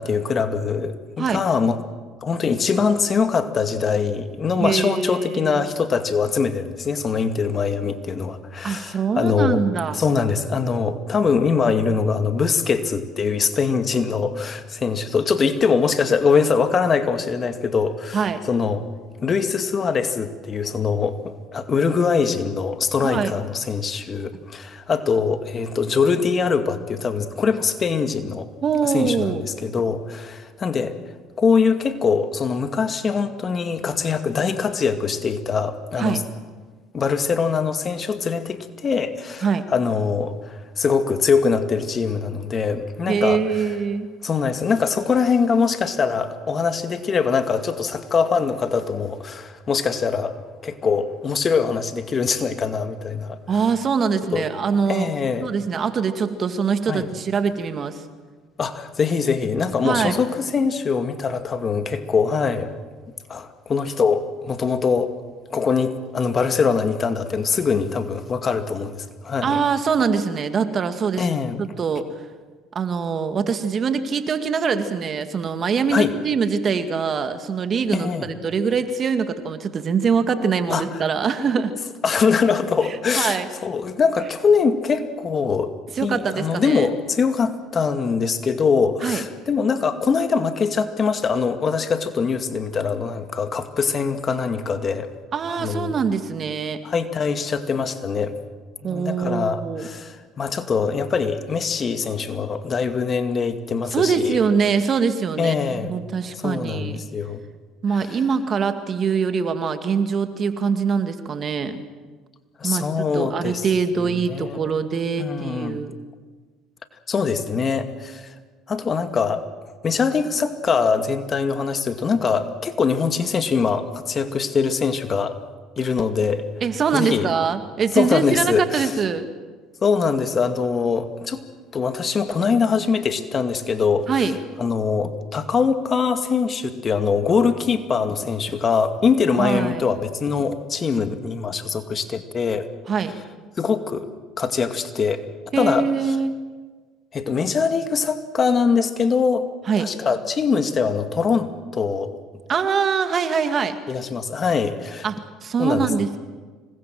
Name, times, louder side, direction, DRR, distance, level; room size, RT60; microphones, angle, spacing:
voice 1, 0.0-1.8 2.2-9.6 9.9-18.9 19.2-28.5 28.8-29.3 29.6-31.0 31.4-36.2 36.9-43.4 44.2-50.3 50.6-53.4 54.3-54.5 54.9-55.5 56.9-57.1 58.6-62.7 63.3-65.1 65.5-69.6 71.2-71.6 75.9-76.1 77.9-78.3 80.7-80.8 82.0-95.1 95.5-96.0 96.8-98.3 98.8-104.4 105.4-106.0 106.3-107.4 107.9-108.2 112.6-113.7 114.0-114.6 115.2-115.8 117.1-118.3 118.7-119.4 119.8-125.4 125.8-126.4 126.9-127.3 127.9-128.9 129.8-131.4 131.7-134.3 134.6-142.7 143.6-144.1 144.4-145.2 145.6-146.2 147.1-149.5 149.8-152.1 153.9-155.1 155.6-155.9, left 5 dB, 40° left, 8 dB, 2.2 m, -23 dB
voice 2, 4.6-5.7 8.6-10.0 18.1-18.4 23.0-23.4 28.6-29.5 36.0-36.2 39.4-39.6 43.1-44.1 53.5-55.1 55.4-58.0 59.8-60.2 69.4-71.3 71.6-72.0 72.7-81.7 82.8-83.5 86.0-86.9 89.0-89.2 95.3-96.8 98.8-99.9 103.9-107.0 107.8-111.8 112.6-112.8 113.1-115.9 126.6-129.3 134.1-134.4 139.4-139.8 142.9-143.1 145.5-146.3 149.7-149.9 152.5-153.8 155.0-156.2, right 5 dB, 40° right, 9 dB, 2.1 m, -23 dB
26.0 x 20.5 x 7.8 m, 1.4 s
supercardioid pair, 80°, 0 cm